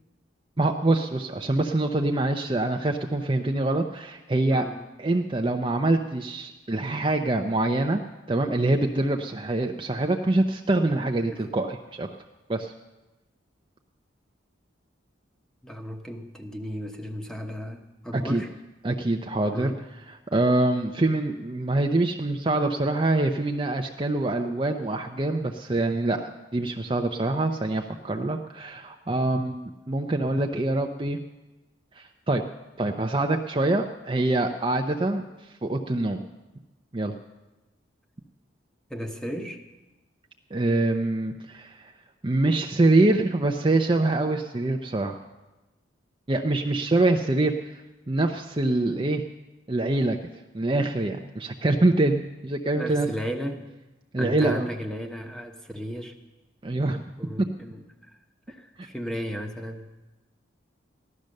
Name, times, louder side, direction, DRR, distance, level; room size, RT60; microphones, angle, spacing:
voice 1, 0.6-4.7 5.0-8.0 8.3-12.1 12.5-12.7 18.1-18.4 18.8-19.7 20.1-31.2 32.0-32.4 32.8-35.3 35.6-36.2 36.9-37.1 40.5-41.9 42.2-45.2 46.3-47.5 48.1-49.2 49.7-50.2 50.5-53.1 54.1-54.7 56.6-57.0 57.4-57.5 58.8-58.9, right 2 dB, 25° right, 3 dB, 0.6 m, -25 dB
voice 2, 4.5-4.8 11.3-11.4 15.6-18.5 19.5-19.7 38.9-39.6 52.7-53.7 54.2-56.2 57.2-58.2 58.5-59.9, equal, 5° left, 4 dB, 1.0 m, -35 dB
15.0 x 12.0 x 6.5 m, 1.1 s
head